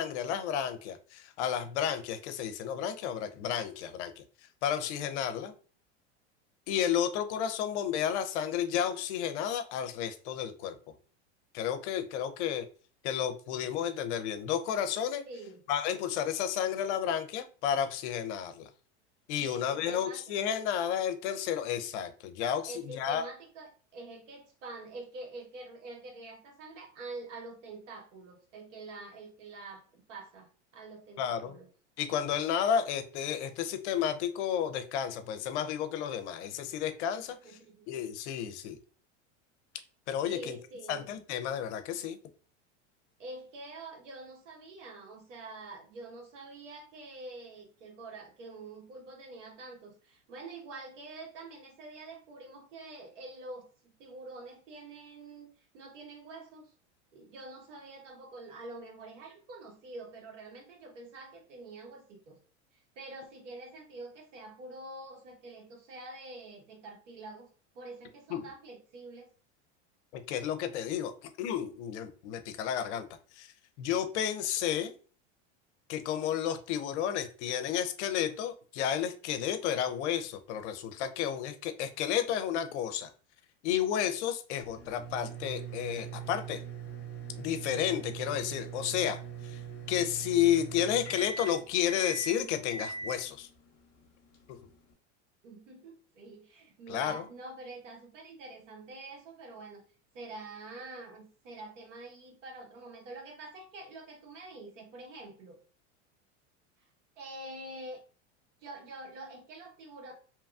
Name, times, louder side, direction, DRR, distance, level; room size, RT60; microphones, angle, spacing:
voice 1, 0.0-4.2 4.6-5.5 6.7-10.8 11.5-12.7 13.0-15.2 15.7-18.7 19.3-23.2 31.2-31.6 32.0-37.4 37.9-38.8 40.1-40.6 40.9-42.2 68.3-68.5 70.1-73.1 73.4-73.5 73.8-74.9 75.9-83.1 83.6-86.6 87.4-89.6 89.9-93.5 94.5-94.6 96.9-97.2, left 9 dB, 70° left, 9 dB, 0.5 m, -32 dB
voice 2, 15.2-15.6 19.4-20.6 22.7-31.7 37.4-37.9 40.2-41.1 43.2-56.7 57.1-62.4 62.7-69.3 95.4-99.8 100.1-105.6 107.2-108.0 108.6-110.1, right 2 dB, 80° right, 2 dB, 1.0 m, -46 dB
sound 1, 84.6-94.9, right 5 dB, 45° left, 0.8 m, -42 dB
2.8 x 2.2 x 2.3 m, 0.40 s
hypercardioid pair, 105°, 36 cm